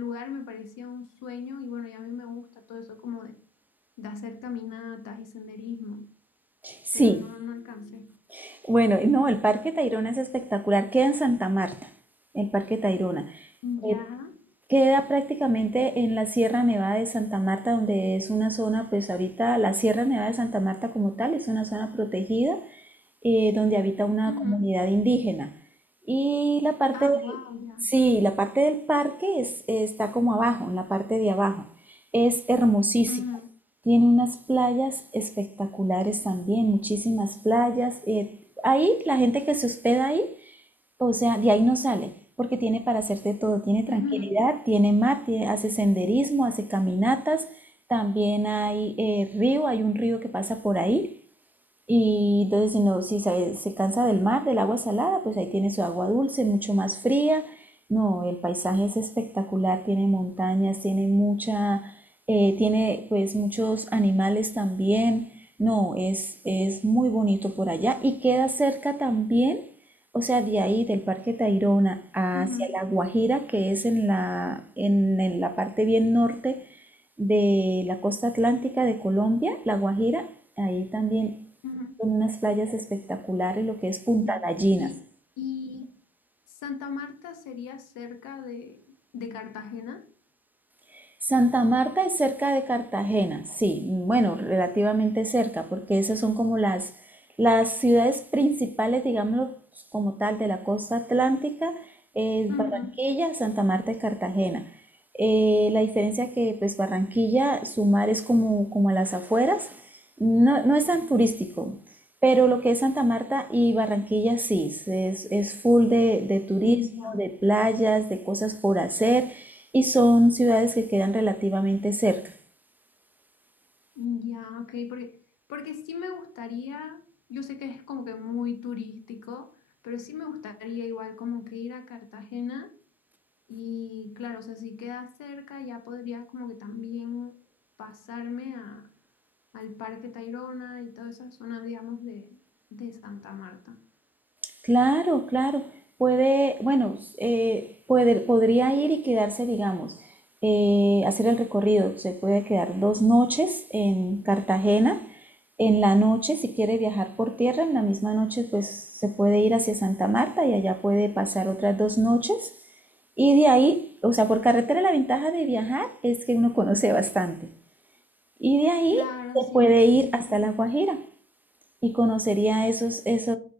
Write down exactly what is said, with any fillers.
El lugar me parecía un sueño y bueno, y a mí me gusta todo eso como de, de hacer caminatas y senderismo, pero Sí, no, no alcancé. bueno, no, el Parque Tayrona es espectacular, queda en Santa Marta, el Parque Tayrona. Eh, Ya, Queda prácticamente en la Sierra Nevada de Santa Marta, donde es una zona, pues ahorita la Sierra Nevada de Santa Marta como tal es una zona protegida, eh, donde habita una ujú. comunidad indígena. Y la parte Ah, del, wow, ya. sí, la parte del parque es- está como abajo, en la parte de abajo. Es hermosísimo. Ujú. Tiene unas playas espectaculares también, muchísimas playas. Eh, ahí, la gente que se hospeda ahí, o sea, de ahí no sale, porque tiene para hacerte todo, tiene Ujú. tranquilidad, tiene mar, tiene- hace senderismo, hace caminatas, también hay eh, río, hay un río que pasa por ahí, y entonces si, no, si se, se cansa del mar, del agua salada, pues ahí tiene su agua dulce, mucho más fría. No, el paisaje es espectacular, tiene montañas, tiene mucha, eh, tiene pues muchos animales también. No, es, es muy bonito por allá y queda cerca también, o sea, de ahí del Parque Tayrona hacia Ujú. La Guajira, que es en la, en, en la parte bien norte de la costa atlántica de Colombia, La Guajira, ahí también Ujú. son unas playas espectaculares, lo que es Punta Gallinas. Y, y Santa Marta sería cerca de, de Cartagena. Santa Marta es cerca de Cartagena, sí, bueno, relativamente cerca, porque esas son como las, las ciudades principales, digámoslo como tal, de la costa atlántica, es Ujú. Barranquilla, Santa Marta y Cartagena. Eh, la diferencia que pues Barranquilla, su mar es como, como a las afueras, no, no es tan turístico, pero lo que es Santa Marta y Barranquilla sí, es, es full de, de turismo, Ya. de playas, de cosas por hacer y son ciudades que quedan relativamente cerca. Ya, ok, porque, porque sí me gustaría, yo sé que es como que muy turístico, pero sí me gustaría igual como que ir a Cartagena y claro, o sea, si queda cerca ya podría como que también pasarme a, al Parque Tayrona y toda esa zona, digamos, de, de Santa Marta. Claro, claro. Puede, bueno, eh, puede, podría ir y quedarse, digamos, eh, hacer el recorrido. Se puede quedar dos noches en Cartagena. En la noche, si quiere viajar por tierra, en la misma noche, pues se puede ir hacia Santa Marta y allá puede pasar otras dos noches. Y de ahí, o sea, por carretera la ventaja de viajar es que uno conoce bastante. Y de ahí Claro, se sí. puede ir hasta La Guajira y conocería esos, esos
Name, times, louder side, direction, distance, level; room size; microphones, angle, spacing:
voice 1, 0.0-3.4 4.0-6.1 6.9-8.1 13.6-14.4 24.3-24.6 26.9-27.9 33.1-33.5 43.9-44.4 72.3-72.8 81.6-82.0 84.1-84.4 84.8-85.0 85.4-85.9 86.5-88.8 89.1-90.1 102.5-103.0 116.6-117.2 124.0-125.2 125.5-127.0 127.3-129.5 129.8-132.7 133.5-137.4 137.8-138.9 139.5-142.4 142.7-143.8 168.9-169.7 170.0-170.4, left 6 dB, 70° left, 0.6 m, -36 dB
voice 2, 6.6-7.2 8.3-11.9 12.3-13.5 13.8-13.9 14.7-22.8 23.2-25.5 26.1-27.2 27.8-31.7 32.1-33.1 33.9-40.6 41.0-42.1 42.4-47.5 47.9-51.1 51.9-57.6 57.9-61.9 62.3-65.3 65.6-69.6 70.1-72.5 72.7-76.6 77.2-80.3 80.6-81.3 82.0-84.9 90.9-96.9 97.4-99.6 99.9-101.9 102.1-104.7 105.1-109.8 110.2-111.8 112.2-116.8 117.0-122.3 144.6-145.7 146.0-150.1 150.4-155.2 155.6-162.5 163.2-167.5 168.4-169.0 169.3-171.1 171.8-173.4, right 1 dB, 5° right, 0.3 m, -23 dB
2.6 x 2.4 x 3.8 m
hypercardioid pair, 55°, 33 cm